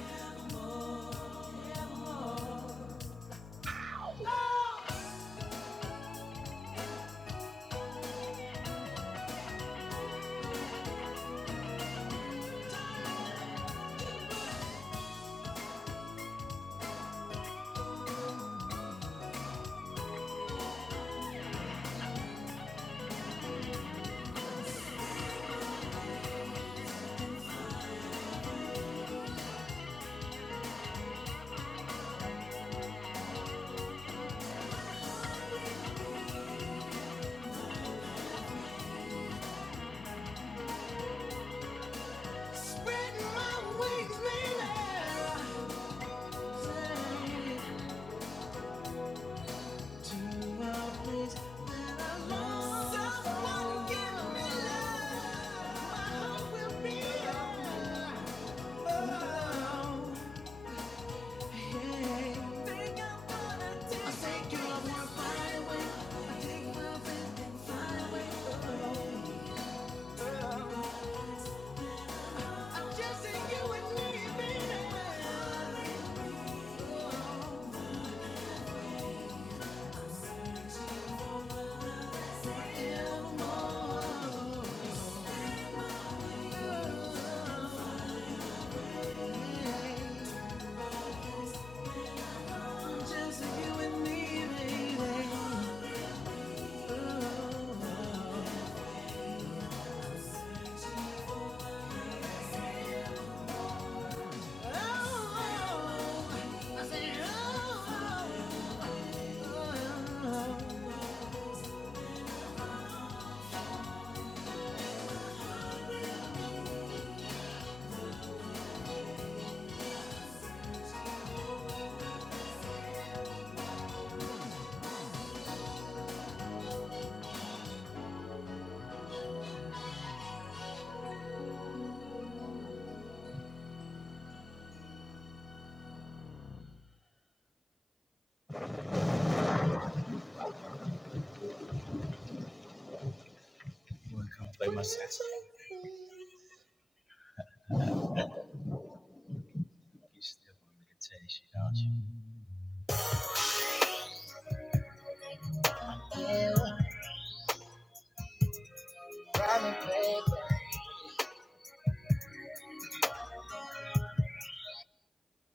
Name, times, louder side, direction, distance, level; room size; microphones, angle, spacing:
voice 1, 0.0-136.8, left 3 dB, 75° left, 1.0 m, -39 dB
voice 2, 3.6-4.3 144.7-146.6, right 5 dB, 80° right, 0.9 m, -42 dB
voice 3, 138.5-143.4 143.9-144.9 147.7-149.7 150.2-150.3 151.1-152.4 152.9-157.7 158.2-164.8, left 1 dB, 20° left, 1.0 m, -35 dB
29.0 x 20.5 x 9.2 m
cardioid pair, 50°, 0 cm